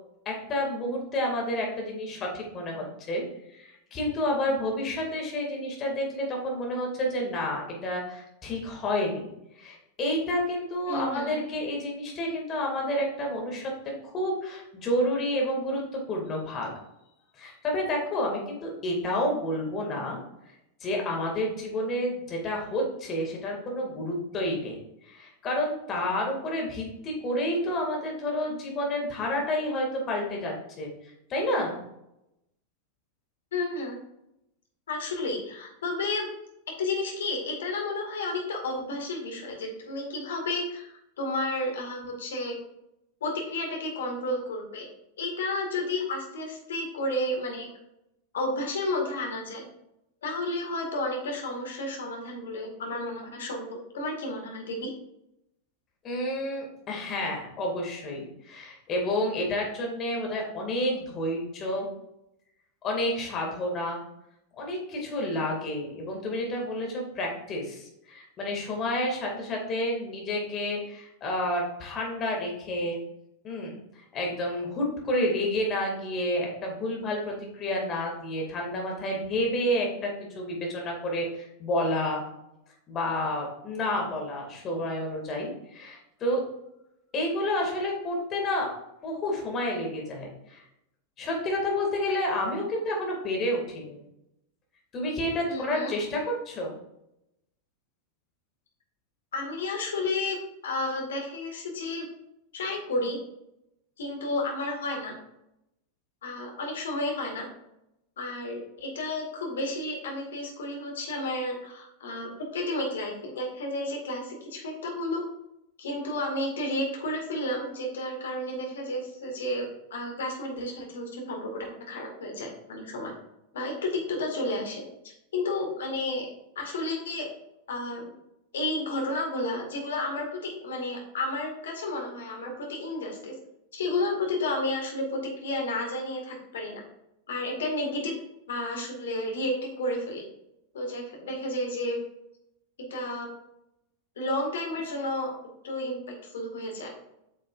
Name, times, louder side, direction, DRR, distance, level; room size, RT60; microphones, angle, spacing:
voice 1, 0.3-3.2 3.5-9.3 9.6-16.7 17.4-20.2 20.8-24.8 25.1-30.9 31.3-31.8 56.0-61.9 62.8-64.0 64.6-73.0 73.4-73.7 74.1-82.2 82.9-86.4 87.1-88.7 89.0-90.6 91.2-94.0 94.9-96.2 96.5-96.7, left 1 dB, 30° left, 0 dB, 2.4 m, -30 dB
voice 2, 10.9-11.4 33.5-34.0 34.9-36.3 36.8-42.6 43.2-44.9 45.2-47.7 48.3-49.6 50.2-54.9 95.5-95.9 99.3-100.4 100.6-102.1 102.5-103.2 104.0-105.1 106.2-107.5 108.2-115.2 115.8-119.7 119.9-123.1 123.5-124.8 125.3-126.3 126.6-127.3 127.7-128.1 128.5-133.3 133.7-136.8 137.3-138.2 138.5-140.2 140.7-142.0 142.9-143.3 144.2-145.3 145.6-146.9, left 2 dB, 65° left, 1 dB, 2.0 m, -31 dB
8.4 x 6.3 x 2.6 m, 0.84 s
figure-of-eight pair, 90°, 0 cm